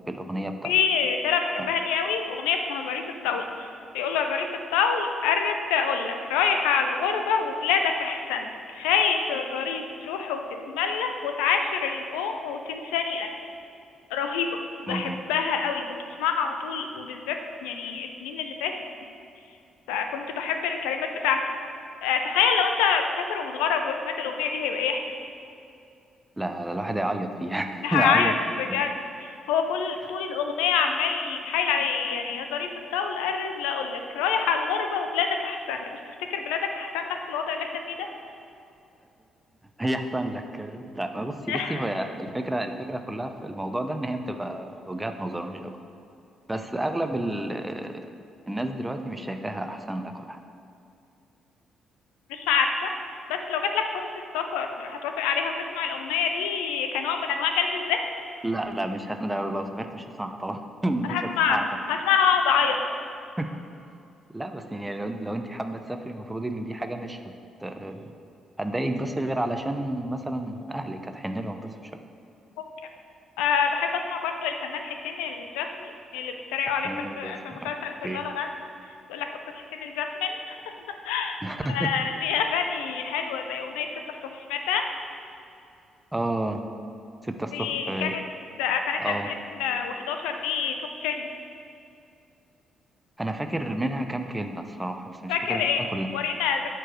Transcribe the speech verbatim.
الأغنية بتاعته. في درس بحبها دي قوي، أغنية اسمها ظريف الطول. بيقول له ظريف الطول قربت أقول لك رايح على الغربة وبلادك أحسن، خايف الظريف تروح وتتملك وتعاشر القوم وتنساني أنا. رهيبة، بحبها قوي، كنت بسمعها على طول وبالذات يعني السنين اللي فاتت، فكنت بحب الكلمات بتاعتها. تخيل لو أنت بتسافر ومتغرب وسمعت الأغنية دي هيبقى إيه إحساسك؟ لا الواحد هيعيط فيها. هيعيط بجد. هو كل طول الأغنية عمال يتحايل عليه، يعني يا ظريف الطول قرب لا أقول لك رايح على الغربة وبلادك أحسن. تفتكر بلادك أحسن لك في الوضع اللي إحنا فيه ده؟ هي أحسن لك. لا بصي بصي هو الفكرة الفكرة كلها في الموضوع ده إن هي بتبقى وجهات نظر مش أكتر، بس أغلب الناس دلوقتي مش شايفاها أحسن لك ولا حاجة. مش عارفة، بس لو جات لك فرصة سفر هتوافق عليها وتسمع الأغنية دي كنوع من أنواع جلد الذات؟ لا لا مش هسمع، لو سافرت مش هسمعها طبعا. هسمعها هسمعها وبعيط. لا بس يعني لو, لو انت حابه تسافري المفروض ان دي حاجه مش هت هتضايقك بس غير علشان مثلا اهلك هتحن لهم بس مش اكتر. ممكن. أه بحب اسمع برضه الفنان حسين الجسمي اللي بيتريقوا عليه في مسلسل فنان غنى، يقول لك دكتور حسين الجسمي. دي اغاني حلوه زي اغنيه ستة الصبح، سمعتها؟ اه ستة الصبح كانت ألفين وحداشر دي توب عشرة. انا فاكر منها كام كلمه الصراحه بس مش فاكر ايه. ورينا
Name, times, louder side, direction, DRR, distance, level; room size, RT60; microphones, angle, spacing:
voice 1, 0.0-0.7 1.6-1.7 14.9-15.2 26.4-28.3 28.7-28.8 39.8-45.7 46.5-48.1 48.5-50.4 58.4-61.7 63.4-63.5 64.3-67.3 67.6-68.1 68.6-71.8 76.8-77.7 78.0-78.3 81.4-81.9 86.1-86.6 87.2-88.2 89.0-89.3 93.2-96.1, right 1 dB, 15° right, 6 dB, 0.7 m, -31 dB
voice 2, 0.6-3.7 3.9-10.4 10.7-13.3 14.1-14.6 14.8-18.7 19.9-21.4 22.0-25.2 27.8-28.3 28.6-28.9 29.2-37.7 38.0-38.1 41.5-41.8 52.3-52.9 53.3-54.0 54.3-58.0 61.1-62.8 73.4-78.5 79.1-79.3 79.5-80.6 81.0-81.4 81.7-83.9 84.3-84.8 87.5-88.1 88.6-89.3 89.6-90.7 91.0-91.3 95.3-95.8 96.1-96.7, left 6 dB, 75° left, 5 dB, 0.5 m, -26 dB
7.9 x 4.7 x 6.3 m, 2.5 s
hypercardioid pair, 45°, 0 cm